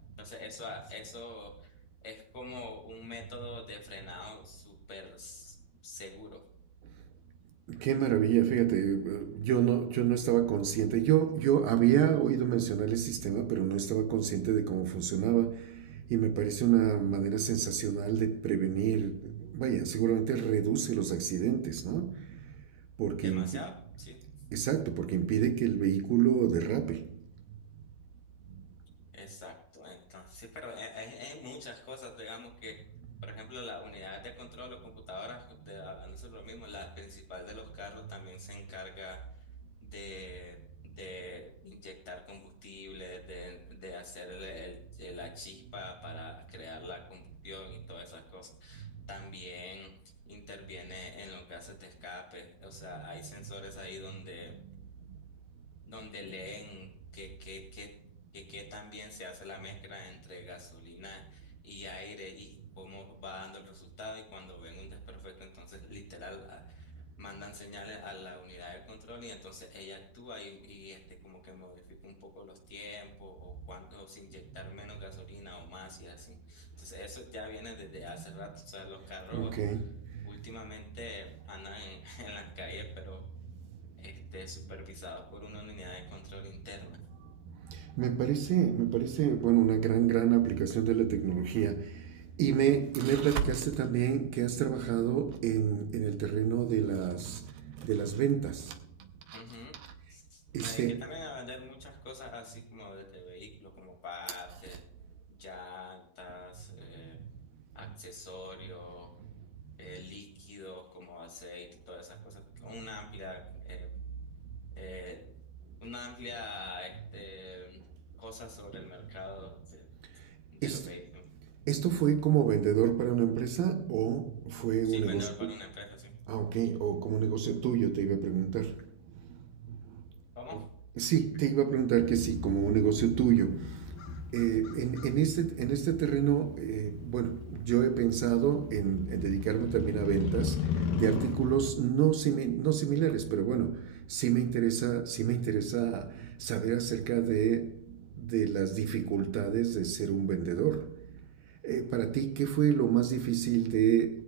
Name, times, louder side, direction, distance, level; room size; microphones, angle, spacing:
voice 1, 0.2-1.7 2.0-5.5 5.8-6.4 23.2-23.7 24.0-24.2 29.1-32.7 33.2-39.2 39.8-40.6 40.8-49.9 50.3-54.5 55.9-57.9 58.3-66.9 67.2-79.5 80.2-83.2 84.0-87.0 99.3-99.7 100.1-104.8 105.4-107.2 107.7-109.1 109.8-113.9 114.8-115.2 115.8-117.8 118.2-119.9 120.5-121.2 124.8-126.2 130.4-130.6, left 2 dB, 45° left, 2.9 m, -46 dB
voice 2, 7.7-15.8 16.1-22.3 23.0-23.7 24.5-27.1 52.9-53.1 79.3-80.3 87.7-98.8 99.3-99.4 100.5-101.1 120.6-120.9 121.7-125.6 126.3-128.8 130.5-130.6 131.0-133.8 134.3-147.7 148.2-151.0 151.6-154.2, right 10 dB, 75° right, 2.4 m, -28 dB
Motorcycle, 132.0-141.7, left 7 dB, 75° left, 2.4 m, -37 dB
20.5 x 16.0 x 2.3 m
omnidirectional pair, 4.5 m